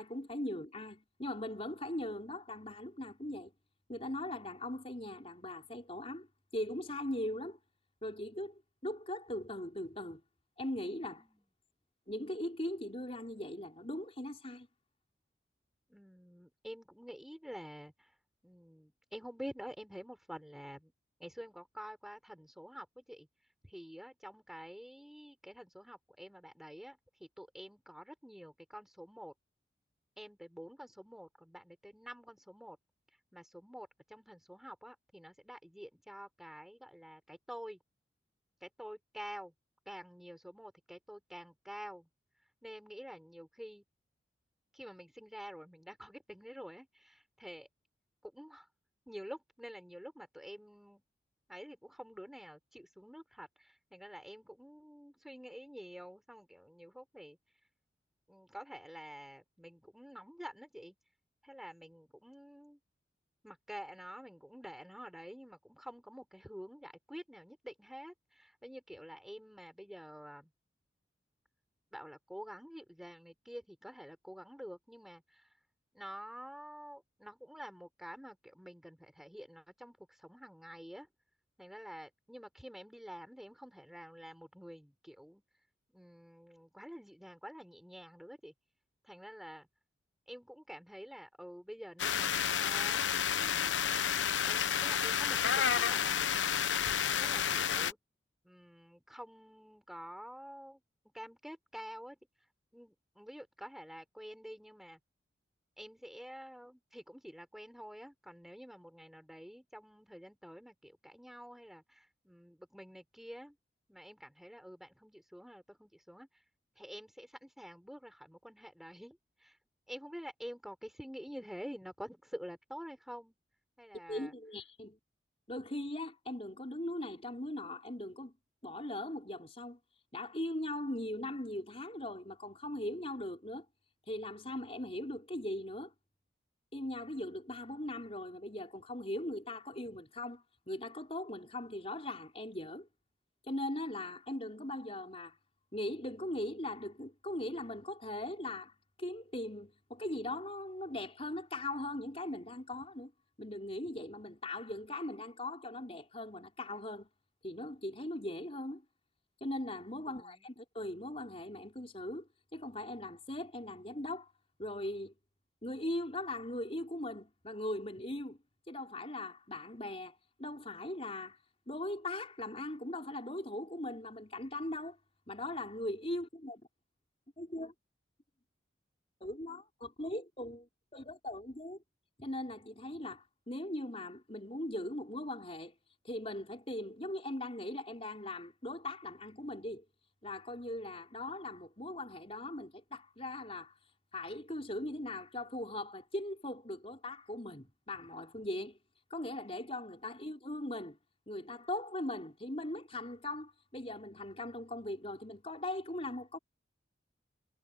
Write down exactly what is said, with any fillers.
cũng phải nhường ai, nhưng mà mình vẫn phải nhường đó. Đàn bà lúc nào cũng vậy. Người ta nói là đàn ông xây nhà, đàn bà xây tổ ấm. Chị cũng sai nhiều lắm, rồi chị cứ đúc kết từ từ từ từ. Em nghĩ là những cái ý kiến chị đưa ra như vậy là nó đúng hay nó sai? Ừm, em cũng nghĩ là ừm, em không biết nữa. Em thấy một phần là ngày xưa em có coi qua thần số học với chị, thì á, trong cái cái thần số học của em và bạn đấy á, thì tụi em có rất nhiều cái con số một. Em tới bốn con số một, còn bạn ấy tới năm con số một. Mà số một ở trong thần số học á, thì nó sẽ đại diện cho cái gọi là cái tôi. Cái tôi cao, càng nhiều số một thì cái tôi càng cao. Nên em nghĩ là nhiều khi khi mà mình sinh ra rồi, mình đã có cái tính đấy rồi ấy, thì cũng nhiều lúc, nên là nhiều lúc mà tụi em ấy thì cũng không đứa nào chịu xuống nước thật. Thành ra là em cũng suy nghĩ nhiều, xong rồi kiểu nhiều lúc thì ừ, có thể là mình cũng nóng giận đó chị. Thế là mình cũng mặc kệ nó, mình cũng để nó ở đấy, nhưng mà cũng không có một cái hướng giải quyết nào nhất định hết. Giống như kiểu là em mà bây giờ à, bảo là cố gắng dịu dàng này kia thì có thể là cố gắng được, nhưng mà nó nó cũng là một cái mà kiểu mình cần phải thể hiện nó trong cuộc sống hàng ngày á. Thành ra là, nhưng mà khi mà em đi làm thì em không thể nào là một người kiểu ừm, quá là dịu dàng, quá là nhẹ nhàng được á chị. Thành ra là em cũng cảm thấy là ừ bây giờ nên mình em nghĩ là em có một cái định hướng rất là kiểu ừm, không có cam kết cao á chị. Ừm, ví dụ có thể là quen đi, nhưng mà em sẽ thì cũng chỉ là quen thôi á. Còn nếu như mà một ngày nào đấy trong thời gian tới mà kiểu cãi nhau hay là ừm, bực mình này kia á, mà em cảm thấy là ừ bạn không chịu xuống hay là tôi không chịu xuống á, thì em sẽ sẵn sàng bước ra khỏi mối quan hệ đấy. Em không biết là em có cái suy nghĩ như thế thì nó có thực sự là tốt hay không, hay Chị nghĩ là là em đôi khi á, em đừng có đứng núi này trong núi nọ, em đừng có bỏ lỡ một dòng sông. Đã yêu nhau nhiều năm nhiều tháng rồi mà còn không hiểu nhau được nữa, thì làm sao mà em hiểu được cái gì nữa? Yêu nhau ví dụ được ba bốn năm rồi mà bây giờ còn không hiểu người ta có yêu mình không, người ta có tốt mình không, thì rõ ràng em dở. Cho nên á, là em đừng có bao giờ mà nghĩ, đừng có nghĩ là được, có nghĩ là mình có thể là kiếm tìm một cái gì đó nó nó đẹp hơn, nó cao hơn những cái mình đang có nữa. Mình đừng nghĩ như vậy, mà mình tạo dựng cái mình đang có cho nó đẹp hơn và nó cao hơn, thì nó chị thấy nó dễ hơn á. Cho nên là mối quan hệ em phải tùy mối quan hệ mà em cư xử, chứ không phải em làm sếp, em làm giám đốc, rồi người yêu đó là người yêu của mình và người mình yêu, chứ đâu phải là bạn bè, đâu phải là đối tác làm ăn, cũng đâu phải là đối thủ của mình mà mình cạnh tranh đâu, mà đó là người yêu của mình. Thấy chưa? Xử nó hợp lý cùng tùy đối tượng chứ. Cho nên là chị thấy là nếu như mà mình muốn giữ một mối quan hệ thì mình phải tìm, giống như em đang nghĩ là em đang làm đối tác làm ăn của mình đi, là coi như là đó là một mối quan hệ, đó mình phải đặt ra là phải cư xử như thế nào cho phù hợp và chinh phục được đối tác của mình bằng mọi phương diện. Có nghĩa là để cho người ta yêu thương mình, người ta tốt với mình thì mình mới thành công. Bây giờ mình thành công trong công việc rồi thì mình coi đây cũng là một công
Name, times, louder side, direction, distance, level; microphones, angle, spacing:
voice 1, 0.0-3.5 3.9-6.3 6.5-7.6 8.0-10.2 10.6-11.2 12.1-14.7 124.1-125.0 125.5-128.3 128.6-129.8 130.1-133.6 134.1-135.9 136.7-142.9 143.5-145.4 145.7-153.1 153.4-157.1 157.4-158.8 159.4-164.3 164.6-165.1 165.6-168.4 168.7-171.4 171.7-175.0 175.3-176.6 177.4-177.7 179.2-181.8 182.2-185.7 186.0-189.8 190.2-193.7 194.1-198.8 199.1-201.0 201.3-206.4, left 1 dB, 30° left, 4.8 m, -40 dB
voice 2, 15.9-18.1 18.4-20.9 21.2-23.3 23.6-29.3 30.2-32.8 33.3-37.8 38.6-39.5 39.9-42.1 42.6-43.8 44.7-47.7 48.2-48.7 49.1-51.0 51.5-57.4 58.3-60.9 61.4-62.8 63.4-70.5 71.9-75.5 75.9-81.1 81.6-85.4 85.9-88.5 89.0-89.7 90.3-93.8 94.5-96.3 97.2-98.0 98.4-102.2 102.7-105.0 105.8-113.6 113.9-116.4 116.8-119.6 119.9-123.4 123.8-124.3 160.0-160.4, equal, ahead, 4.3 m, -49 dB
sound 1, 92.0-97.9, left 8 dB, 75° left, 0.9 m, -30 dB
head